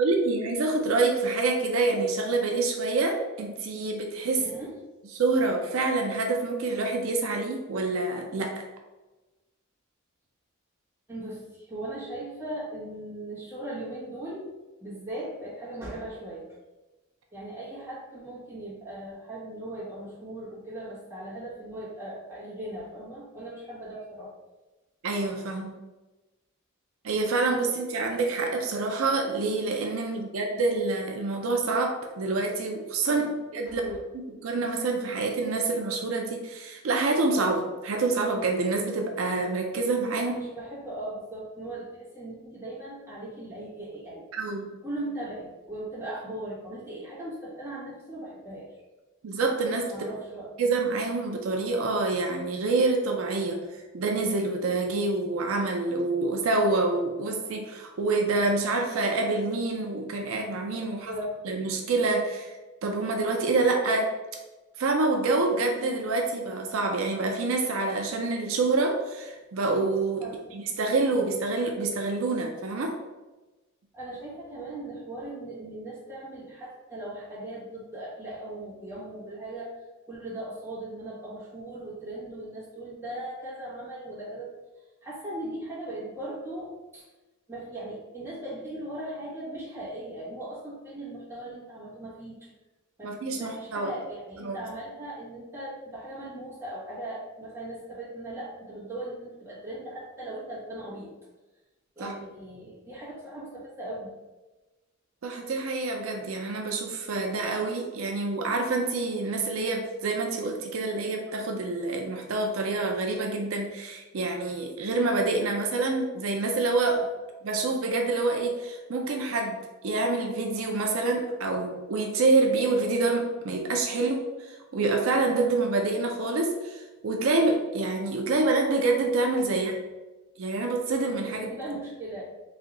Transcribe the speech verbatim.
باقول لِك إيه، عايزة آخُد رأيِك في حاجة كده يعني شاغلة بالي شوية، أنتِ بتحسّي اهم. الشهرة فعلًا هدف ممكن الواحد يسعى ليه والّا لأ؟ بُصّي، هو أنا شايفة إن الشهرة اليومين دول بالذات بقت حاجة مرعبة شوية، يعني أي حد ممكن يبقى حابب إن هو يبقى مشهور وكده، بس على هدف إن هو يبقى الغنى، فاهمة؟ وأنا مش حابة ده بصراحة. أيوه فاهمة. هي فعلًا بُصّي أنتِ عندِك حق بصراحة، ليه؟ لإن بجد ال الموضوع صعب دلوقتي وخصوصًا بجد لمّا إمم. نيجي فكّرنا مثلًا في حياة الناس المشهورة دي، لأ حياتهم صعبة، حياتهم صعبة بجد، الناس بتبقى مركّزة أنا معاهم مش باحب آه بالضبط، إن هو تحسّي إن أنتِ دايمًا عليكِ العي ي يعني آه. كُلّه متابعِك ومتابع أخبارِك وعملتِ إيه، حاجة مستفزة أنا عن نفسي ما باحبهاش، بالضبط، الناس ما بتبقى أعرفش بقى. مركّزة معاهم بطريقة يعني غير طبيعية، ده نزل وده جه وعمل وسوّى وبُصّي، وده مش عارفة قابل مين وكان قاعد مع مين وحصل بالضبط. مشكلة، طب هُم دلوقتي إيه ده لأ، فاهمة؟ والجو بجد دلوقتي بقى صعب، يعني بقى في ناس علشان الشهرة بقوا صح. بيستغلوا بيستغل بيستغلونا، فاهمة؟ أنا شايفة كمان إن حوار إن إن الناس تعمل حتى لو حاجات ضد أخلاقهم وقيمهم وبالحاجة كل ده قصاد إن أنا أبقى مشهور وtrend والناس تقول ده كذا عمل وده كذا، حاسة إن دي حاجة بقت برضه ما ف يعني الناس بقت بتجري ورا حاجة مش حقيقية، يعني هو أصلًا فين المحتوى اللي أنت عملته؟ ما فيش، ما ما ف فيش ما هيش محتوى حاجة يعني أنت خلاص. عملها إن أنت تبقى حاجة ملموسة أو حاجة مثلًا الناس استفادت منها، لأ أنت بتدوّر إن أنت تبقى trend حتى لو أنت هتبان عبيط، صح. يعني دي حاجة بصراحة مستفزة أوي. صح دي حقيقة بجد يعني أنا باشوف ده أوي يعني وعارفة أنتِ الناس اللي هي زي ما أنتِ قُلتِ كده اللي هي بتاخد ال المحتوى بطريقة غريبة جدًا، يعني غير مبادئنا مثلًا، زي الناس اللي هو باشوف بجد اللي هو إيه، ممكن حد يعمل فيديو مثلًا أو ويتشهر بيه والفيديو ده ما يبقاش حلو، ويبقى فعلًا ضد مبادئنا خالص، وتلاقي ب يعني وتلاقي بنات بجد بتعمل زيّها، يعني أنا باتصدم من حاجة ما دي بقى المشكلة.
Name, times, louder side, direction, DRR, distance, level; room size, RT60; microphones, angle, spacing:
voice 1, 0.0-4.4 5.1-8.6 25.0-25.7 27.0-33.3 33.5-40.3 44.3-44.7 49.2-49.9 50.6-53.6 53.9-61.1 61.4-62.6 62.8-64.1 64.8-70.2 70.5-72.9 93.0-93.9 94.4-94.6 102.0-102.1 105.2-117.0 117.4-119.6 119.8-129.8 130.4-131.5, right 3 dB, 75° right, 2 dB, 0.5 m, -27 dB
voice 2, 4.4-4.7 11.1-14.5 14.8-16.5 17.3-24.3 33.1-33.3 33.7-34.0 40.2-44.2 44.8-48.7 49.9-50.5 53.4-53.6 60.9-61.3 70.2-70.6 73.9-79.7 80.1-84.6 85.0-87.1 87.5-92.5 93.0-101.1 101.9-104.1 116.9-117.0 129.5-129.7 131.3-132.2, right 1 dB, 15° right, -8 dB, 1.3 m, -38 dB
3.2 x 2.7 x 3.7 m, 1.1 s
head